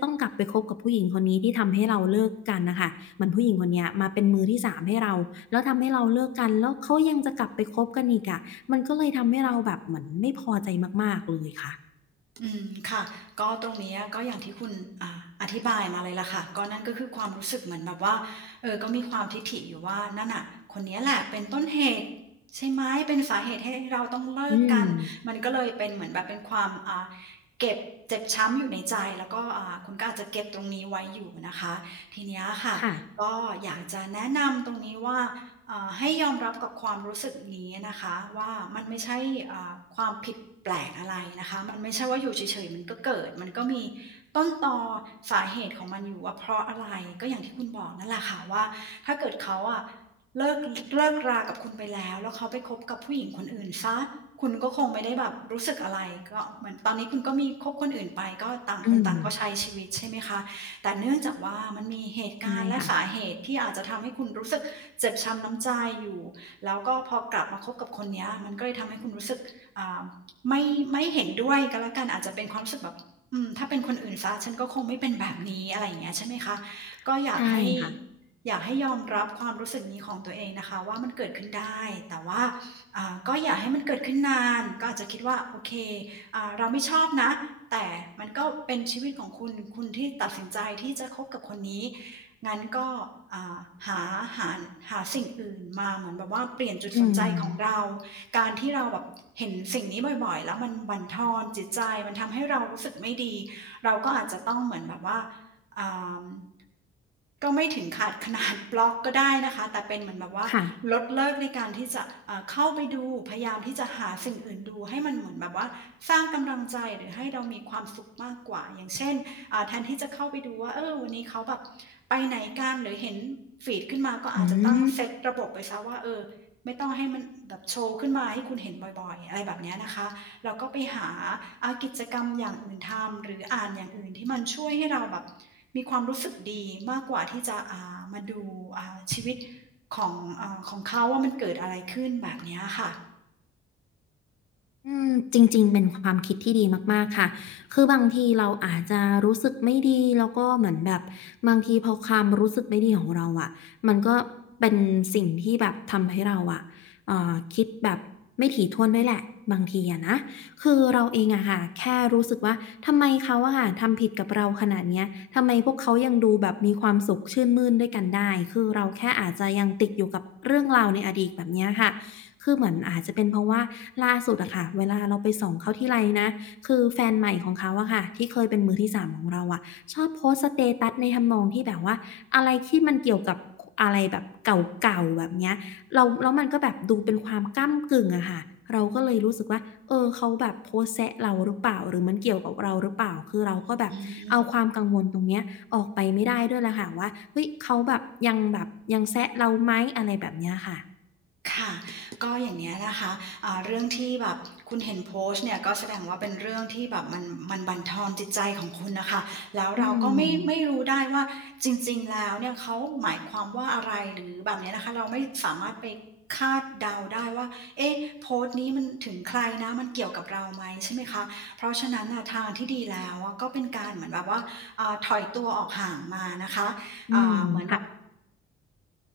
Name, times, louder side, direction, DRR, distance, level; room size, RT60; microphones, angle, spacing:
voice 1, 0.0-11.8 24.5-25.1 32.7-33.0 58.8-59.3 62.4-62.9 77.4-77.9 96.9-97.6 110.5-110.7 124.4-124.9 144.8-154.3 154.6-158.0 158.4-189.6 189.9-200.8 209.8-210.5 227.1-227.8, left 11 dB, 75° left, 13 dB, 0.7 m, -25 dB
voice 2, 12.4-22.0 22.5-27.8 28.1-40.3 40.6-49.9 50.3-54.1 54.4-70.1 70.4-72.9 73.3-77.9 78.4-99.0 99.4-105.4 105.8-106.4 107.4-126.2 126.6-135.2 135.7-139.6 139.9-142.9 193.9-194.5 201.4-215.9 216.3-227.8, right 4 dB, 55° right, 5 dB, 1.2 m, -30 dB
17.5 x 13.0 x 3.4 m, 0.79 s
cardioid pair, 155°, 21 cm